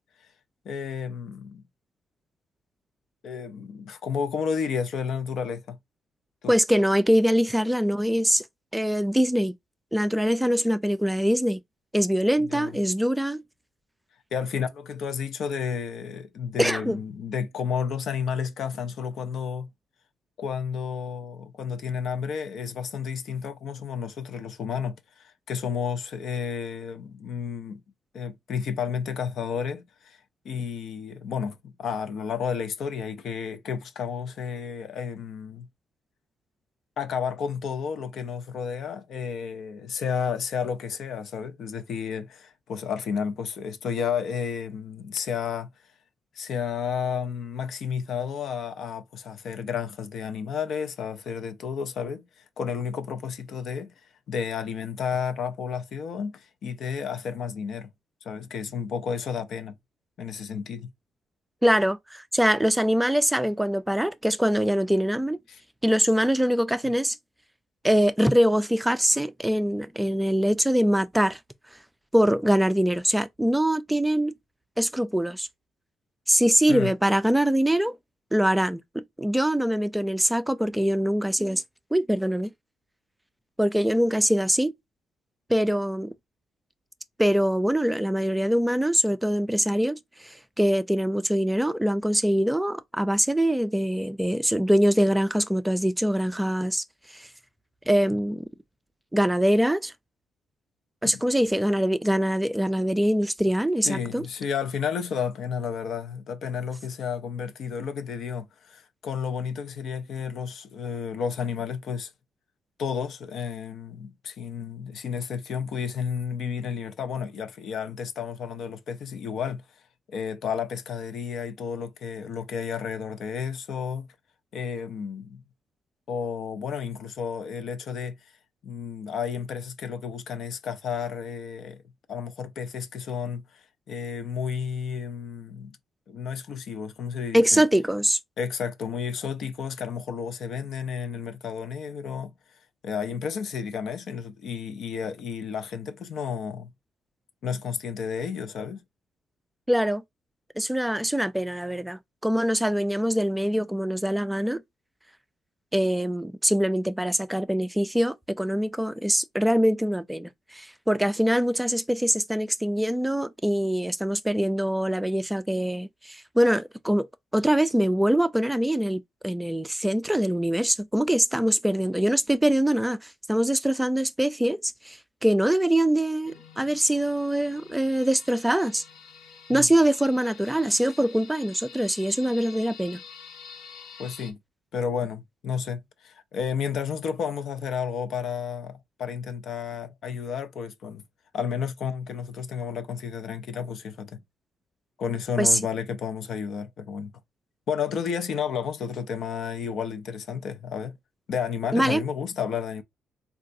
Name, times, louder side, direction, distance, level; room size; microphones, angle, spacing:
voice 1, 0.6-1.7 3.2-5.8 6.4-6.5 12.4-12.8 14.3-19.7 20.4-27.8 28.1-35.7 37.0-45.7 46.3-53.9 54.3-57.9 58.2-59.8 60.2-60.9 65.5-65.6 76.7-76.9 103.8-112.1 112.8-119.6 120.1-124.1 124.5-125.4 126.1-128.2 128.6-131.8 132.1-135.8 136.1-137.6 138.4-142.3 142.8-146.7 147.4-148.8 179.5-179.7 184.0-184.4 184.7-191.0 191.3-194.2 195.0-197.1 197.7-201.0 201.3-202.8, left 7 dB, 65° left, 0.5 m, -32 dB
voice 2, 6.5-8.5 8.7-9.5 9.9-11.6 11.9-13.4 16.6-17.0 61.6-65.4 65.8-67.2 67.8-71.4 72.1-74.3 74.8-75.5 76.3-78.0 78.3-81.6 81.9-82.5 83.6-84.7 85.5-86.1 87.2-96.8 97.1-97.3 97.9-98.4 99.1-99.9 101.0-104.3 137.3-138.2 149.7-150.0 150.6-154.6 155.7-167.1 167.3-178.8 179.5-183.0 195.4-195.6 201.7-202.0, equal, 5° right, 0.3 m, -23 dB
sound 1, 176.2-184.3, left 6 dB, 85° left, 0.8 m, -48 dB
3.7 x 2.3 x 2.6 m
cardioid pair, 90°, 0 cm